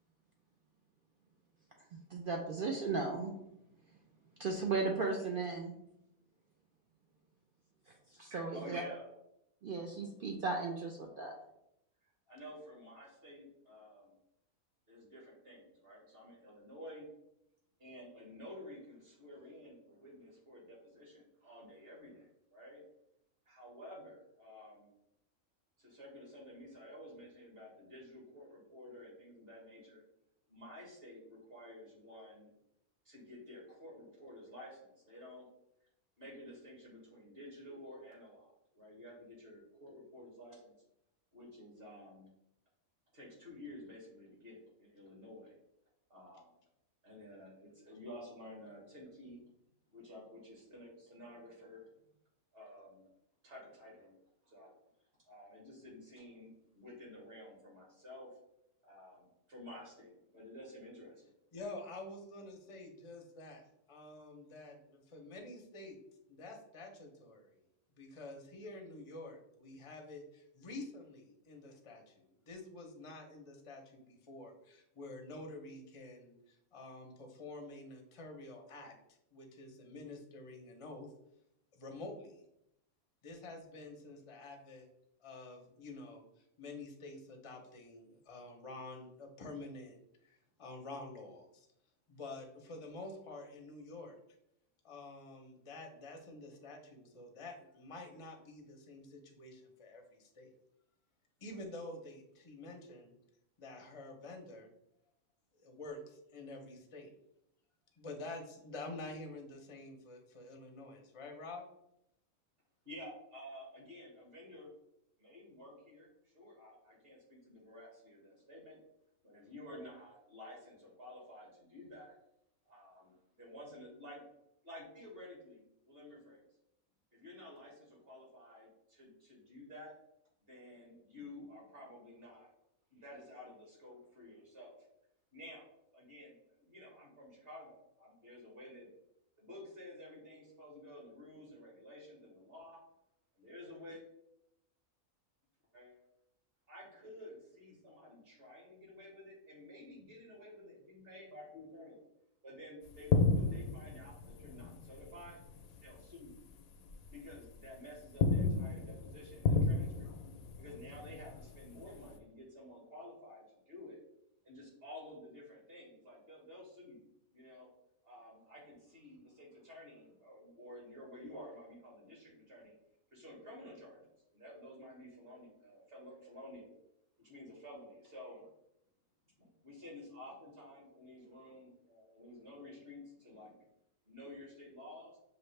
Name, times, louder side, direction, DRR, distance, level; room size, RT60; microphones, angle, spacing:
voice 1, 1.9-3.3 4.4-5.7 8.2-8.8 9.6-11.3, right 4 dB, 65° right, 1 dB, 0.5 m, -36 dB
voice 2, 8.5-9.1 12.3-14.2 14.9-17.1 17.8-22.8 23.4-24.9 25.8-30.0 30.5-32.5 33.0-35.5 36.2-40.7 41.3-42.3 43.1-45.6 46.1-46.5 47.0-49.4 49.9-51.8 52.5-53.0 53.4-54.1 54.4-54.7 55.2-58.3 58.8-61.3 112.8-114.7 115.2-118.8 119.2-122.1 122.6-124.2 124.6-126.4 127.1-129.9 130.5-132.5 132.9-134.8 135.3-135.7 135.9-138.9 139.4-142.8 143.3-144.0 145.7-145.9 146.7-152.0 152.4-155.4 155.8-156.4 157.1-160.2 160.6-164.0 164.4-167.0 167.3-167.7 168.0-172.8 173.1-174.0 174.3-176.7 177.2-178.5 179.4-183.5 184.0-185.2, left 1 dB, 45° right, -3 dB, 1.7 m, -52 dB
voice 3, 61.5-63.6 63.9-66.0 66.3-67.6 68.0-78.9 79.3-81.1 81.7-82.4 83.2-84.9 85.2-90.0 90.2-91.7 92.1-94.1 94.8-100.5 101.4-103.1 103.6-104.7 105.6-107.1 108.0-111.6, left 2 dB, 35° left, 2 dB, 0.5 m, -48 dB
sound 1, 152.9-155.9 156.1-156.4 156.9-157.7 158.0-162.2, left 4 dB, 90° left, 1.0 m, -33 dB
5.8 x 2.6 x 3.2 m, 0.80 s
omnidirectional pair, 1.4 m